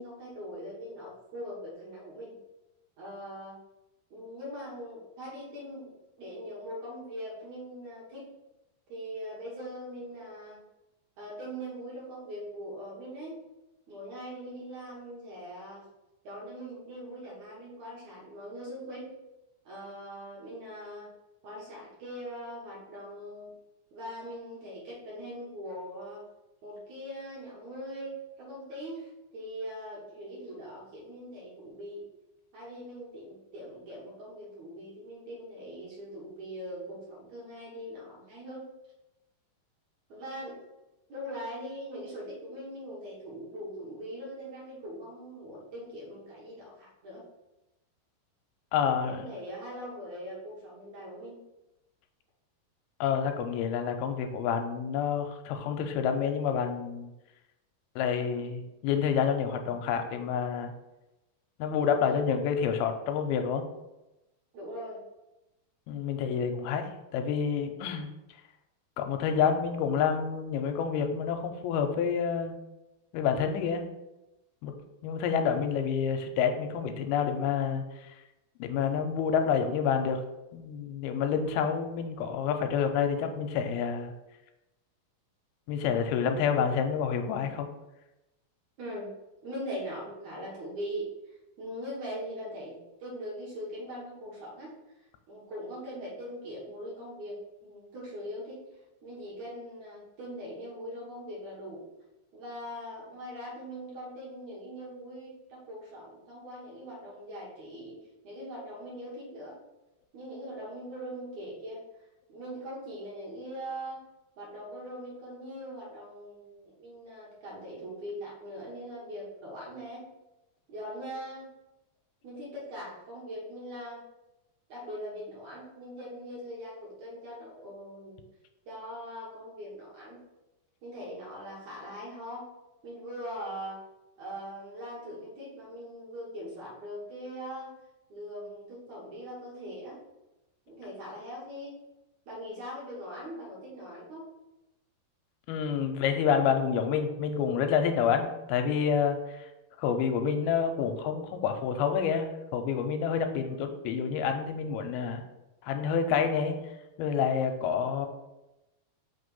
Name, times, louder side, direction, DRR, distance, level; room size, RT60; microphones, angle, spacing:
voice 1, 0.0-2.3 3.0-3.6 4.1-5.9 6.2-8.3 8.9-10.6 11.2-13.4 13.9-15.8 16.2-19.1 19.6-21.1 21.4-23.5 23.9-26.2 26.6-32.0 32.5-38.7 40.1-40.6 41.1-47.2 49.1-51.4 62.0-62.3 64.5-65.0 88.8-89.1 89.4-98.6 99.0-101.9 102.3-108.0 108.2-109.6 110.1-111.8 112.3-114.0 114.4-120.0 120.7-121.5 122.2-124.0 124.7-128.2 128.7-130.2 130.8-132.5 132.8-133.9 134.2-137.7 138.1-140.0 140.7-141.8 142.3-144.3, equal, 60° right, -5 dB, 2.2 m, -41 dB
voice 2, 48.7-49.2 53.0-57.1 58.0-60.7 61.6-63.6 65.9-66.9 67.1-68.1 69.0-72.5 73.1-73.9 74.6-74.7 75.0-78.1 78.6-80.2 80.5-84.1 85.7-87.7 145.5-149.5 149.8-155.2 155.6-156.6 157.0-158.1, left 7 dB, 85° left, 6 dB, 2.5 m, -28 dB
5.7 x 3.4 x 5.3 m, 0.97 s
omnidirectional pair, 4.5 m